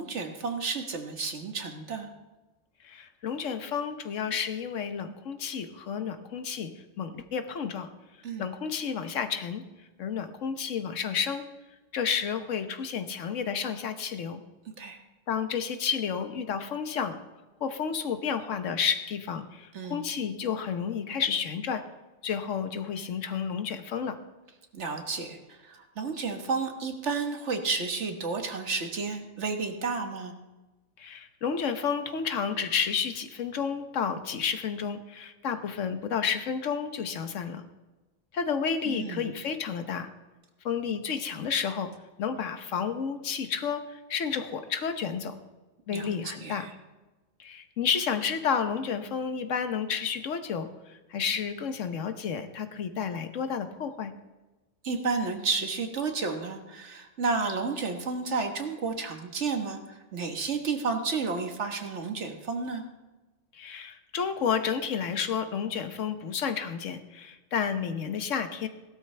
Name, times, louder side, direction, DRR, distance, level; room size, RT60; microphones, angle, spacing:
voice 1, 0.0-2.1 8.2-8.4 14.8-15.0 19.7-20.1 24.7-30.3 38.8-39.3 45.9-46.7 54.8-62.8, right 4 dB, 70° right, 5 dB, 1.6 m, -32 dB
voice 2, 2.8-6.7 7.0-7.9 8.4-9.6 10.0-11.4 11.9-14.4 15.3-17.2 17.6-21.8 22.2-24.2 31.0-37.6 38.3-40.1 40.6-41.9 42.2-45.3 45.9-46.7 47.4-54.1 63.5-68.7, left 7 dB, 85° left, 9 dB, 1.3 m, -31 dB
17.0 x 12.5 x 3.3 m, 1.1 s
omnidirectional pair, 1.2 m